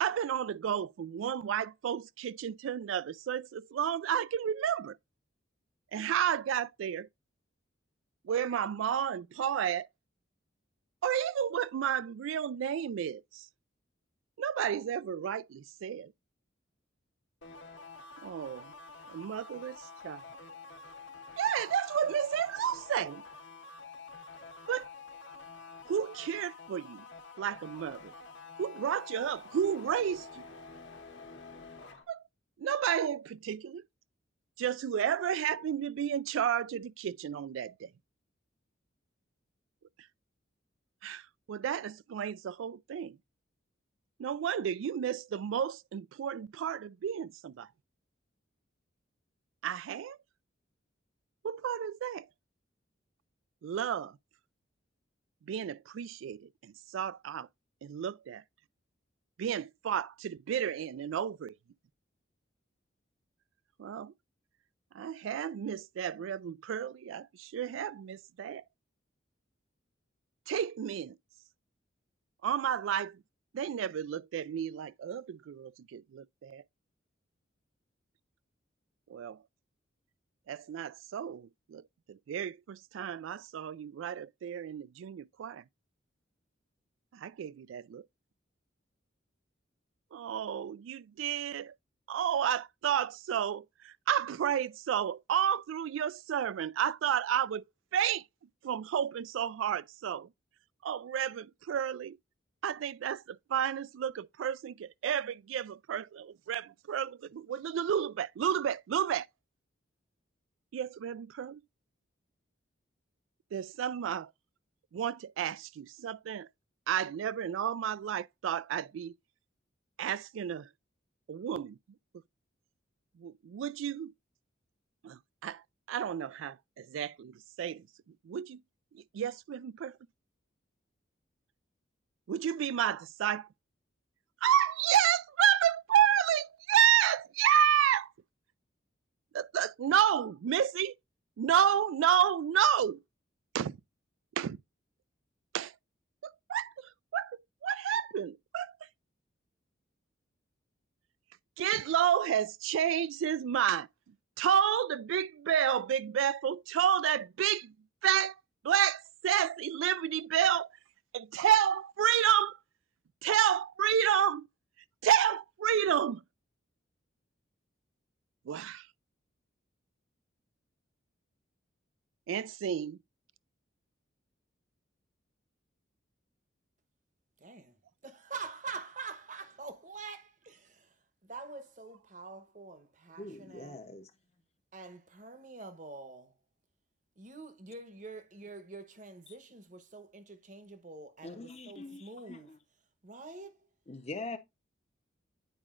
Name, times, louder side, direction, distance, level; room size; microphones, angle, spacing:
voice 1, 0.0-5.0 5.9-7.1 8.2-9.9 11.0-13.5 14.4-16.1 18.2-18.7 19.1-20.2 21.4-23.2 24.7-24.9 25.9-27.0 27.4-28.1 28.6-30.5 32.1-32.2 32.6-33.8 34.6-37.9 41.0-43.2 44.2-47.7 49.6-50.2 51.4-52.3 53.6-54.2 55.4-57.5 57.8-58.4 59.4-61.5 63.8-64.1 64.9-68.6 70.5-71.2 72.4-73.2 73.5-76.6 79.1-79.4 80.5-85.6 87.1-88.0 90.1-91.7 92.1-97.6 97.9-98.2 98.6-100.3 100.8-102.2 102.6-109.3 110.7-111.6 113.5-114.3 114.9-116.5 116.9-119.1 120.0-120.7 121.3-121.8 123.2-124.1 125.0-125.6 125.9-127.9 128.2-128.6 128.9-130.0 132.3-133.5 134.4-138.1 139.3-140.9 141.4-143.0 143.5-143.8 144.4-144.6 145.5-145.7 146.2-148.8 151.6-157.7 158.0-160.7 161.1-162.6 163.2-164.5 165.0-166.2 168.5-168.9 172.3-173.0, right 9 dB, 80° right, 0.3 m, -31 dB
sound 1, 17.4-32.0, left 4 dB, 70° left, 1.3 m, -49 dB
voice 2, 177.4-183.9 184.7-186.4 187.2-192.5 193.0-193.7, right 4 dB, 40° right, 0.9 m, -46 dB
voice 3, 183.2-184.1 189.3-189.4 191.2-192.6 193.9-194.4, left 2 dB, 35° left, 0.7 m, -43 dB
9.1 x 4.8 x 2.5 m
head